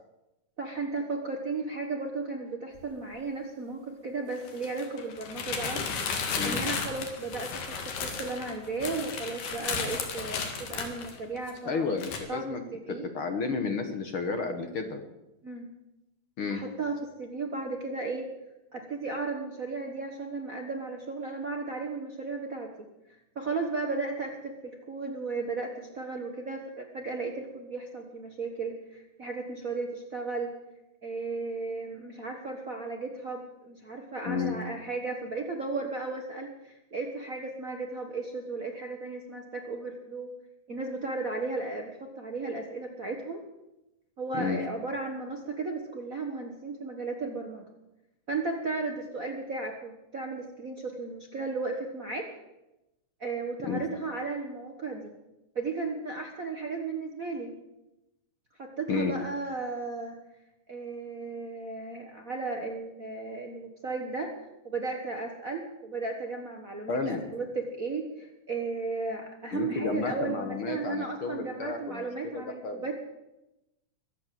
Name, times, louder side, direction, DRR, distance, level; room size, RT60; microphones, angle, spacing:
voice 1, 0.6-5.8 6.4-11.9 12.3-12.5 12.7-13.1 15.4-15.7 16.5-18.3 18.7-30.5 31.0-40.3 40.7-43.4 44.2-47.6 48.3-52.3 53.2-55.1 55.5-57.5 58.6-60.2 60.7-64.3 64.6-72.9, right 3 dB, 70° right, 3 dB, 0.7 m, -35 dB
sound 1, 2.8-2.9 4.4-11.6 12.0-12.2, left 5 dB, 90° left, 3.5 m, -34 dB
voice 2, 6.3-6.6 11.6-12.6 13.1-15.0 16.4-16.6 34.3-34.6 44.3-44.6 53.7-53.8 58.9-59.1 66.9-67.3 69.5-72.8, left 5 dB, 55° left, 6 dB, 1.7 m, -32 dB
22.5 x 8.0 x 7.6 m, 0.95 s
omnidirectional pair, 3.6 m